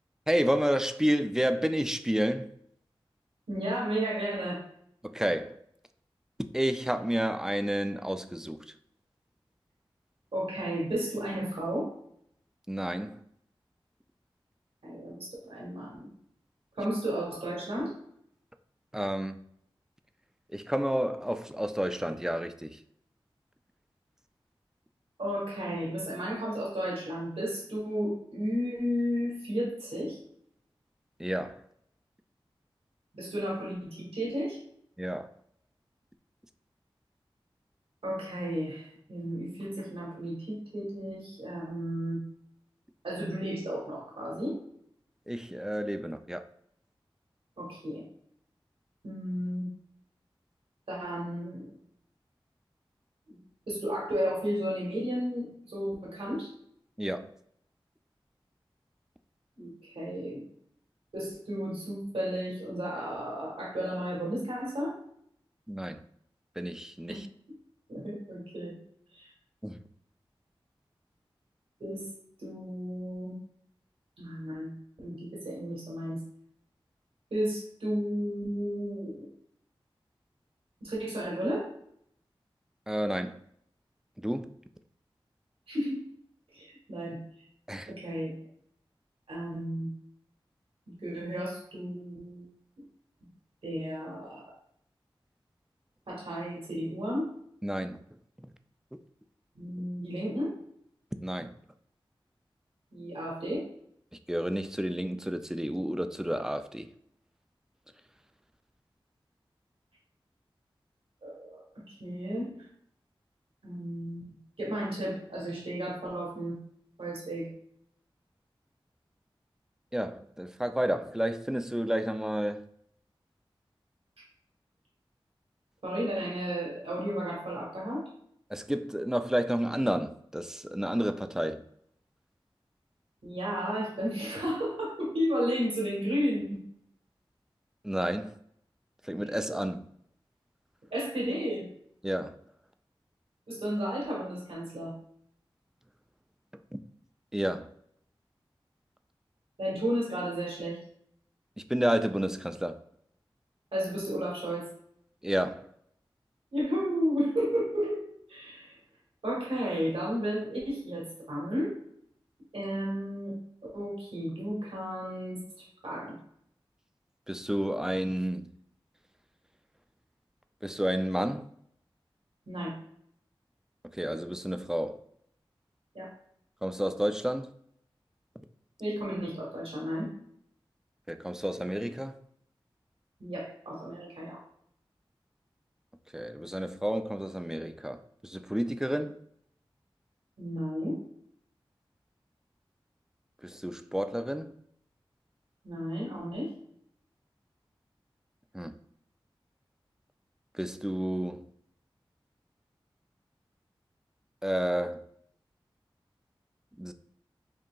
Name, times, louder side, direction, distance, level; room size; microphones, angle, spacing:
voice 1, 0.3-2.5 5.0-5.6 6.4-8.7 12.7-13.2 18.9-19.4 20.5-22.8 31.2-31.6 35.0-35.3 45.3-46.5 57.0-57.3 65.7-66.0 66.6-67.3 69.6-69.8 82.9-83.4 84.2-84.5 87.7-87.9 97.6-98.0 98.4-98.5 101.2-101.6 104.3-106.9 119.9-122.7 128.5-131.6 137.8-138.4 139.0-139.9 142.0-142.4 146.7-146.8 147.3-147.7 151.7-152.8 155.2-155.7 167.3-168.5 170.6-171.5 173.9-175.0 176.6-177.5 181.1-182.2 186.1-189.2 193.4-194.6 198.5-198.8 200.5-201.5 204.4-205.1 206.8-206.9, equal, 5° right, 0.3 m, -30 dB
voice 2, 3.5-4.7 10.3-11.9 14.8-16.1 16.8-17.9 25.2-30.2 33.1-34.6 38.0-42.3 43.0-44.6 47.6-48.1 49.0-49.7 50.9-51.8 53.3-56.5 59.6-60.5 61.1-64.9 67.1-67.2 67.9-68.7 69.1-69.3 71.8-72.1 72.4-73.3 74.2-74.7 75.0-76.2 77.3-79.3 80.8-81.7 85.7-86.0 86.5-87.2 87.9-88.3 89.3-89.9 90.9-92.4 93.6-94.4 96.1-97.3 99.5-100.6 102.9-103.7 111.2-112.6 113.6-114.2 114.6-116.6 117.0-117.5 125.8-128.0 133.2-136.6 140.9-141.7 143.5-145.0 149.6-150.8 153.7-154.7 156.5-158.8 159.2-161.8 162.5-163.4 163.7-166.2 172.5-172.7 175.9-176.1 178.8-180.1 183.2-184.4 190.4-191.0 195.6-196.5, equal, 85° right, 1.3 m, -33 dB
5.0 x 2.8 x 2.3 m
wide cardioid pair, 45°, 9 cm